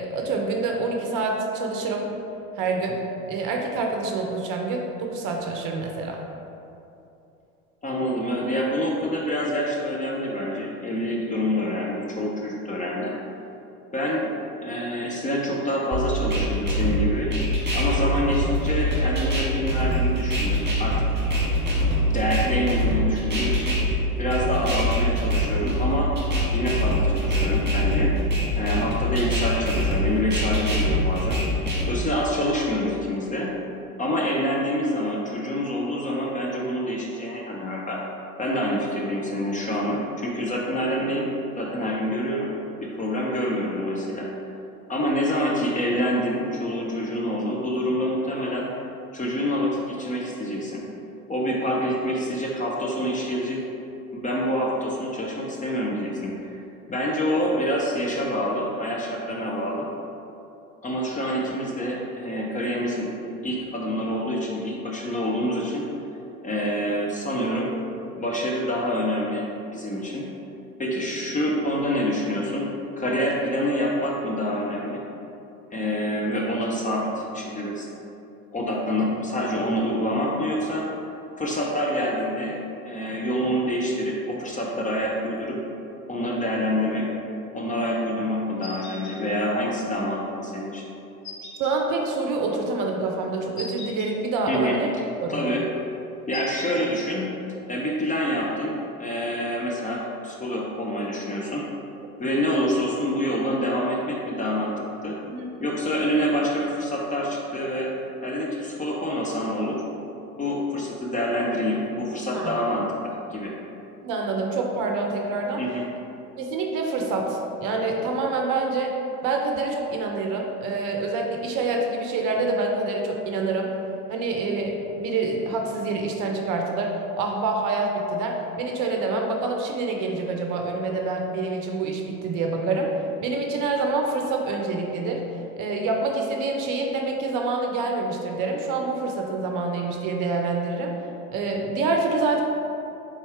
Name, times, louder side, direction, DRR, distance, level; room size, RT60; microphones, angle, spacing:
voice 1, 0.0-2.1 2.6-3.0 3.3-6.2 91.6-94.9 95.2-95.5 105.3-105.5 112.3-112.5 114.0-115.6 116.4-119.0 119.2-123.7 124.1-132.9 133.2-135.2 135.6-141.0 141.3-142.4, right 3 dB, 45° right, 2 dB, 0.7 m, -26 dB
voice 2, 7.8-13.1 13.9-14.3 14.6-17.3 17.7-21.1 22.1-23.8 24.2-26.1 26.5-28.1 28.6-31.6 31.8-33.5 34.0-38.0 38.4-41.3 41.6-42.5 42.8-44.3 44.9-48.7 49.1-50.8 51.3-53.7 54.1-56.6 56.9-59.9 60.8-63.1 63.4-65.8 66.4-67.7 68.2-70.2 70.8-75.0 75.7-77.9 78.5-80.9 81.4-82.6 82.8-85.6 86.1-87.1 87.5-90.8 94.5-94.8 95.3-95.7 96.3-97.3 97.7-101.6 102.2-105.2 105.6-107.9 108.2-109.8 110.4-113.5 115.6-115.8, equal, 20° left, -2 dB, 0.5 m, -26 dB
sound 1, 15.9-31.9, equal, 25° right, 1.5 m, -24 dB
sound 2, 88.6-89.2 91.2-91.8 93.6-94.1 96.3-96.9, left 3 dB, 55° left, 1.2 m, -38 dB
4.1 x 3.6 x 3.5 m, 2.8 s
hypercardioid pair, 75°, 44 cm